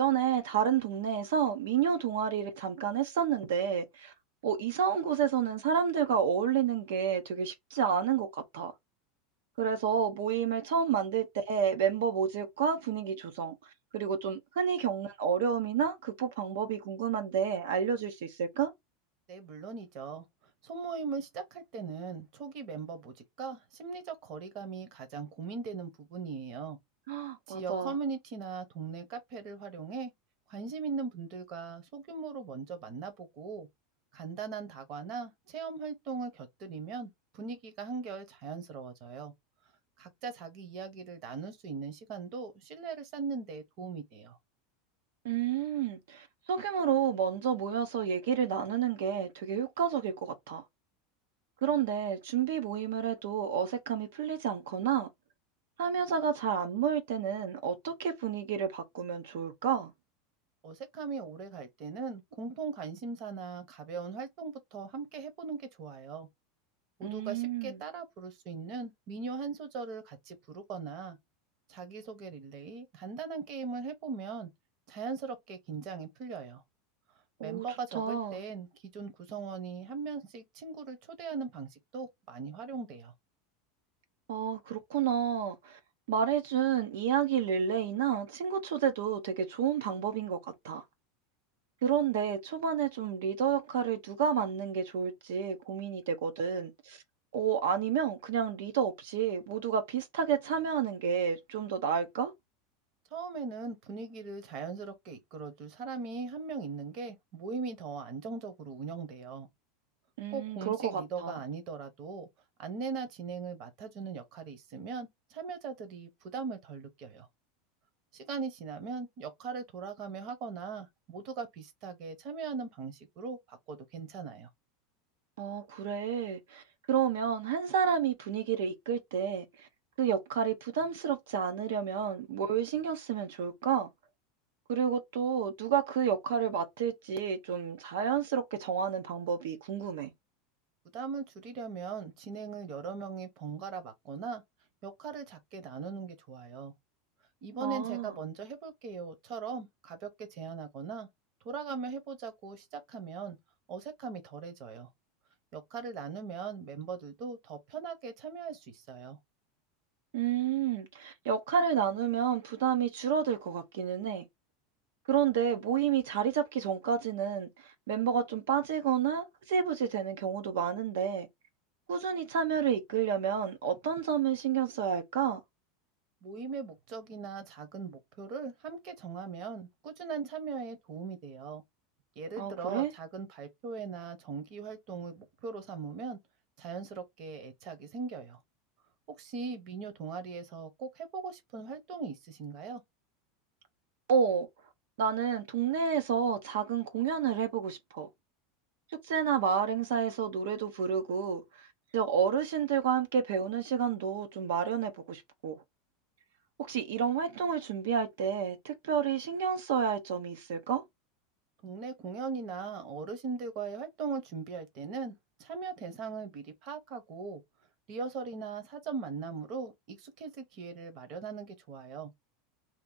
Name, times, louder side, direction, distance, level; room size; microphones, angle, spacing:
voice 1, 0.0-4.1 4.4-8.7 9.6-13.5 13.9-18.7 27.1-28.0 45.2-50.6 51.6-55.1 55.8-59.9 67.0-67.8 77.4-77.6 77.9-78.4 84.3-85.8 86.1-90.8 91.8-97.0 97.3-102.3 110.2-111.4 125.4-129.7 130.0-133.9 134.7-140.1 147.6-148.2 160.1-164.2 165.1-171.3 171.9-175.4 182.4-182.9 194.1-194.5 195.0-198.1 199.0-201.7 201.9-205.6 206.7-210.8, right 8 dB, 90° right, 0.8 m, -30 dB
voice 2, 19.3-20.2 20.6-26.8 27.5-30.1 30.5-33.7 34.1-39.3 40.0-44.4 60.6-66.3 67.0-71.2 71.7-74.5 74.9-76.6 77.4-83.1 103.1-109.5 110.3-112.3 112.6-117.3 118.1-124.5 140.9-144.4 144.8-146.7 147.4-151.1 151.4-153.4 153.7-154.9 155.5-159.2 176.2-181.6 182.2-186.2 186.6-188.4 189.2-192.8 211.6-217.4 217.9-222.1, right 5 dB, 40° right, 0.8 m, -39 dB
2.9 x 2.6 x 3.7 m
supercardioid pair, 170°, 0 cm